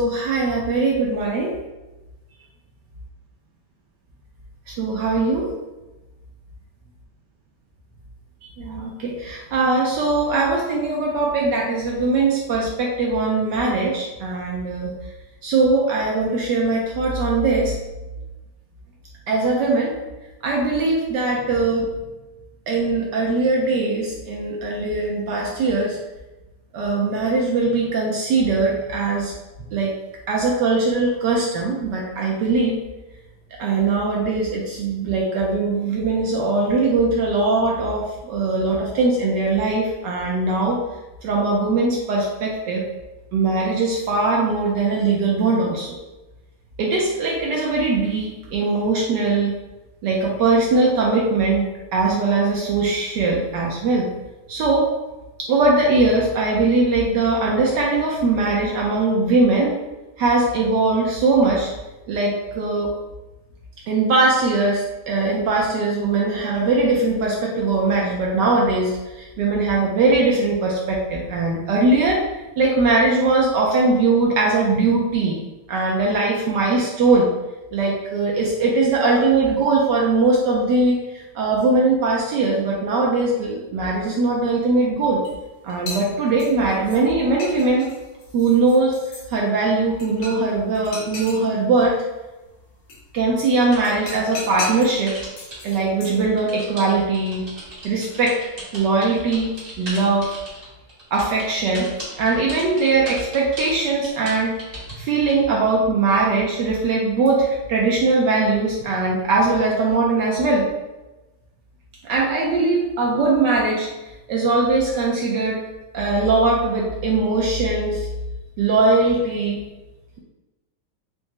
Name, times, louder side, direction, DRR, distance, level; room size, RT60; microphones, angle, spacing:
voice 1, 0.0-1.6 4.7-5.5 8.6-15.0 15.4-17.8 19.3-19.9 20.4-21.9 22.7-26.0 26.7-29.3 29.7-29.9 30.3-32.8 33.6-40.8 41.2-42.8 43.3-45.9 46.8-49.6 50.0-54.1 54.5-54.9 55.5-59.8 60.2-61.7 62.1-62.9 63.9-72.2 72.6-75.4 75.7-77.3 77.7-81.0 81.3-85.2 85.6-87.9 88.3-88.9 89.3-92.0 93.1-95.2 95.6-97.4 97.8-98.4 98.7-99.5 99.8-100.3 101.1-101.9 102.2-104.5 105.0-110.7 112.0-113.9 114.3-115.6 115.9-118.1 118.6-119.6, right 3 dB, 80° right, -2 dB, 0.9 m, -20 dB
sound 1, 85.2-85.3 85.7-87.0 87.4-89.3 90.0-90.5 90.7-91.4 92.9-93.0 93.8-94.9 95.4-96.2, left 3 dB, 85° left, 1.8 m, -35 dB
sound 2, 93.5-95.8 96.0-105.3, right 1 dB, 35° right, 0.9 m, -37 dB
4.9 x 2.1 x 3.0 m, 1.1 s
omnidirectional pair, 2.4 m